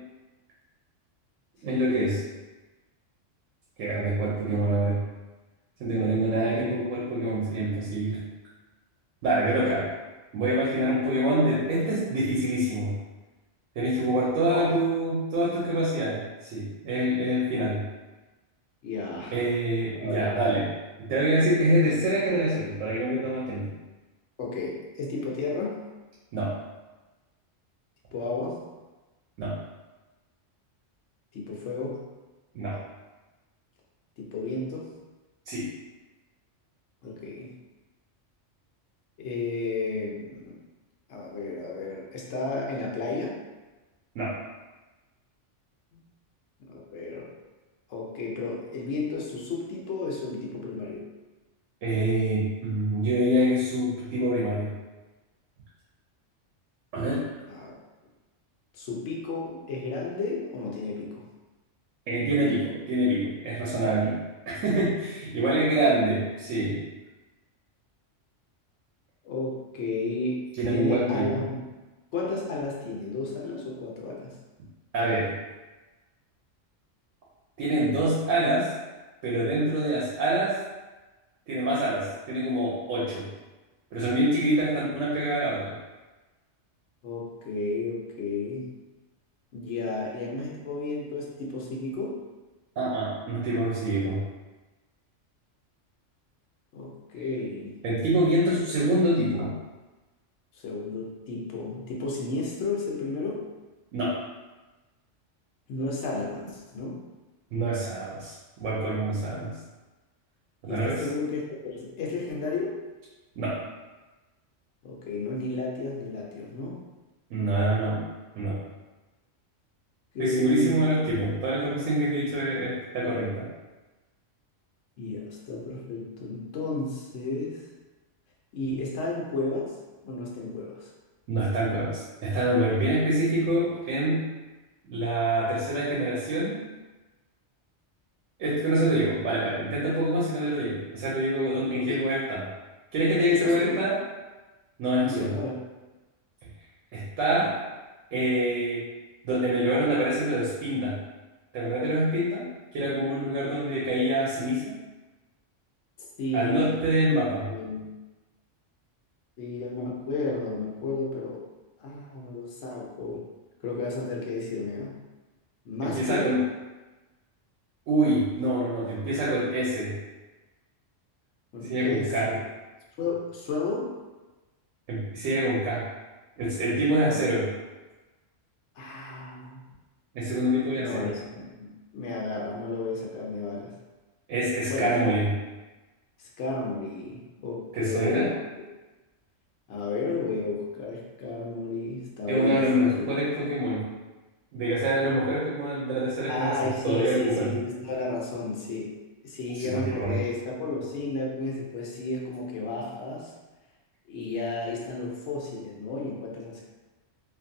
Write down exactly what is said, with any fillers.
es lo que es. Que grande jugar Pokémon ahora. Siento que no tengo nada que ver con jugar Pokémon, sería imposible. Dale, te toca. Voy a imaginar un Pokémon. De... Este es dificilísimo. Tenés que jugar toda tu- todas tus capacidades. Sí, en, en el final. Ya. Eh, ya, dale. Te voy a decir que es de tercera generación, para que no pierdas más tiempo. Ok. ¿Es tipo tierra? No, ¿Tipo agua? no, ¿Tipo fuego? no. ¿Tipo viento? Sí, Ok. Eh, a ver, a ver. ¿Está en la playa? no, A ver. Ok, pero ¿el viento es su subtipo o es su tipo primario? Eh, mm, yo diría que es su tipo primario. A ver. Ah, ¿su pico es grande o no tiene pico? Eh, tiene pico, tiene pico, es razonable. Igual es grande, sí, Ok. tiene un ¿Tiene buen pico. alas? ¿Cuántas alas tiene? ¿Dos alas o cuatro alas? A ver, tiene dos alas, pero dentro de las alas tiene más alas, tiene como ocho. Pero son bien chiquitas, están una pegada a la otra. Ok, ok. Ya, y además es tipo viento, es tipo psíquico. Ah, ah, un tipo psíquico. Ok. El tipo viento es su segundo tipo. Segundo tipo. ¿Tipo siniestro es el primero? No, No es Salamence, ¿no? no es Salas. Bueno, Pokémon Salas. ¿Y ¿Otra estás vez? seguro que es, es legendario? No, Ok, no es ni Latias ni Latios, ¿no? no, no, no. Estoy segurísimo de los Ok. tipos. Toda la información que te he dicho es- está correcta. Ya, está perfecto. Entonces. ¿Y está en cuevas o no está en cuevas? No están cuevas. Está en un lugar bien específico en la tercera generación. Esto no se lo digo. Vale, vale. Intenta un poco más si no te lo digo. O sea, te digo dónde- en qué lugar está. ¿Quieres que te diga ese lugar que ¿Opciones? está? No es Ya, opción. dale. Está eh, donde en el lugar donde aparecen los Spinda. ¿Te acuerdas de los Spinda? Que era como un lugar donde caía ceniza. Al norte Sí, del mapa. eh, sí, ya me acuerdo, me acuerdo, pero. Ah, no lo saco. Creo que vas a tener que decirme, ¿no? Empieza con... Masquerain. Uy, no, no, no. Empieza con S. Con Sigue con K. S. Sue- Suelo. Em- Sigue con K. El, el tipo de acero. Ah, El segundo tipo de no, acero. ya. Me agarra, no le voy a sacar ni balas. Es Bueno, Skarmory. Skarmory. ¿Te Ok. suena? A ver, voy a buscar Skarmory. Está Es uno de los buenísimo. mejores Pokémon. De que sea de los mejores Pokémon de la tercera Ay, generación. sí, Todavía sí, sí, usan. tienes toda la razón, sí. Sí, ya me Sí, acordé, está por los Cyndaquins, después sigues como que bajas y ya ahí están los fósiles, ¿no? Y encuentras las...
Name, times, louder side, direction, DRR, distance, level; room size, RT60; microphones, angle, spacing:
voice 1, 1.6-2.2 3.8-5.0 5.8-8.2 9.2-9.9 10.3-12.9 13.8-17.8 19.3-20.7 21.1-23.7 26.3-26.6 29.4-29.6 32.5-32.8 35.5-35.7 44.1-44.4 51.8-54.7 56.9-57.3 62.1-64.2 64.5-66.8 70.6-71.4 74.9-75.3 77.6-78.7 79.2-80.6 81.5-83.3 83.9-85.8 92.8-94.2 97.8-99.6 103.9-104.2 107.5-108.3 108.6-109.5 110.6-111.0 113.4-113.6 117.3-118.0 118.4-118.6 120.2-123.5 131.3-134.2 134.9-136.6 138.4-142.5 142.9-143.9 144.8-145.3 146.9-147.6 148.1-148.9 149.2-151.0 151.5-152.5 152.7-154.8 156.3-157.5 165.8-166.5 167.9-169.9 171.7-172.3 174.9-175.9 176.4-177.5 180.1-181.1 184.3-185.3 187.7-188.3 192.3-193.9 194.5-197.5 199.5-200.2, right 1 dB, 85° right, -6 dB, 1.0 m, -26 dB
voice 2, 9.6-9.9 14.4-14.7 17.5-17.7 18.8-19.4 20.0-20.3 24.4-25.8 28.1-28.6 31.3-32.1 34.2-34.9 37.0-37.5 39.2-40.6 41.1-43.4 46.6-47.3 47.9-51.1 57.5-57.7 58.7-61.3 69.2-71.6 72.1-74.4 87.0-88.7 89.5-92.2 96.7-97.8 100.5-103.5 105.7-107.0 110.6-112.8 114.8-116.8 120.1-120.8 125.0-127.7 128.5-130.9 141.7-142.0 143.3-143.8 145.0-145.5 156.0-156.7 157.5-157.8 159.4-161.4 161.8-163.2 163.6-165.0 165.6-166.4 171.5-172.4 173.0-173.9 177.1-177.3 178.8-179.7 180.8-183.8 184.7-185.0 186.2-188.4 189.7-193.1 196.3-199.0 199.2-203.3 204.1-206.7, left 3 dB, 70° left, -2 dB, 0.9 m, -32 dB
2.6 x 2.6 x 2.6 m, 1.2 s
omnidirectional pair, 1.3 m